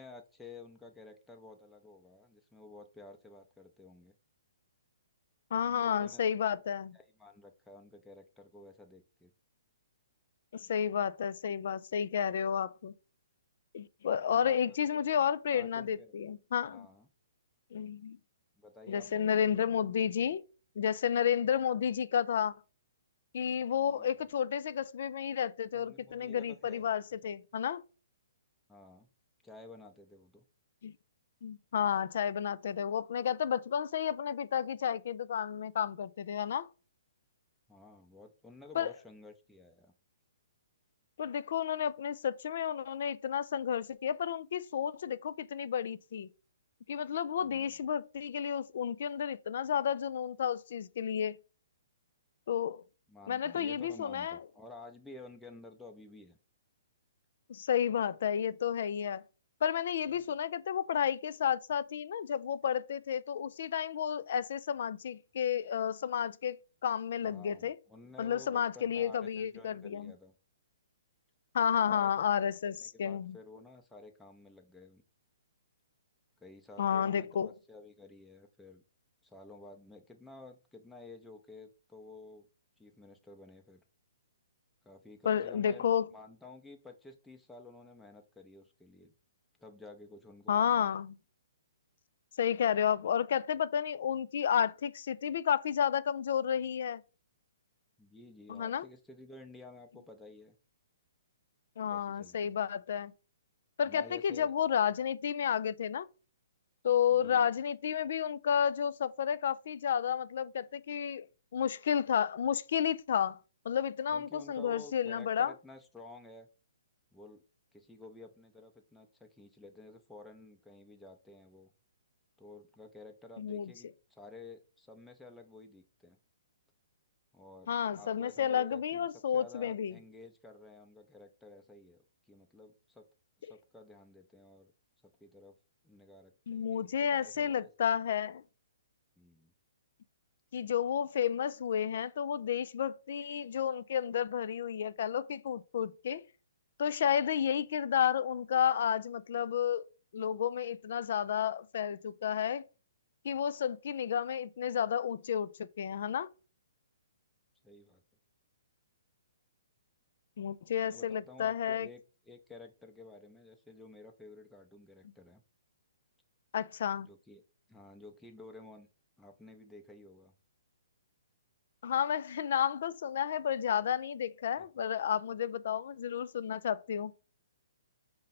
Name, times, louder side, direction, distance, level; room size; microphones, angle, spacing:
voice 1, 0.0-4.1 5.5-6.2 6.9-9.3 14.3-14.6 14.9-15.2 15.5-16.1 16.7-17.1 18.6-19.6 23.9-24.3 25.7-26.9 27.2-27.3 28.7-29.1 29.4-30.4 37.7-39.9 47.4-47.8 53.1-56.4 60.1-60.2 67.2-70.3 71.8-72.1 72.6-75.0 76.4-78.8 79.2-82.5 82.8-83.8 84.8-89.1 89.6-90.9 98.0-100.5 101.8-102.6 103.8-104.5 107.1-107.4 114.1-116.5 117.1-117.4 117.7-121.7 122.4-126.2 127.3-127.7 127.9-129.1 129.3-133.1 133.4-134.7 135.0-135.5 135.8-137.7 139.2-139.5 157.6-158.0 160.8-165.4 167.0-167.4 167.7-168.9 169.2-170.3 174.6-174.7, left 3 dB, 5° left, 0.5 m, -53 dB
voice 2, 5.5-7.0 10.5-12.9 13.7-16.9 17.7-18.2 18.9-20.4 20.8-22.5 23.3-27.8 30.8-30.9 31.4-36.7 38.7-38.9 41.2-46.3 46.9-51.4 52.5-52.8 53.3-54.4 57.5-59.2 59.6-67.8 68.2-70.1 71.5-73.4 76.8-77.5 85.3-86.1 90.5-91.2 92.4-97.0 98.5-98.9 101.8-103.1 103.8-106.1 106.8-111.3 111.5-113.4 113.7-115.5 123.4-123.7 127.7-130.0 136.5-138.4 140.5-146.2 146.8-149.9 150.1-152.6 153.2-156.3 160.4-161.9 166.5-167.1 171.8-177.1, left 8 dB, 60° left, 0.3 m, -31 dB
5.2 x 2.1 x 4.1 m
hypercardioid pair, 145°, 0 cm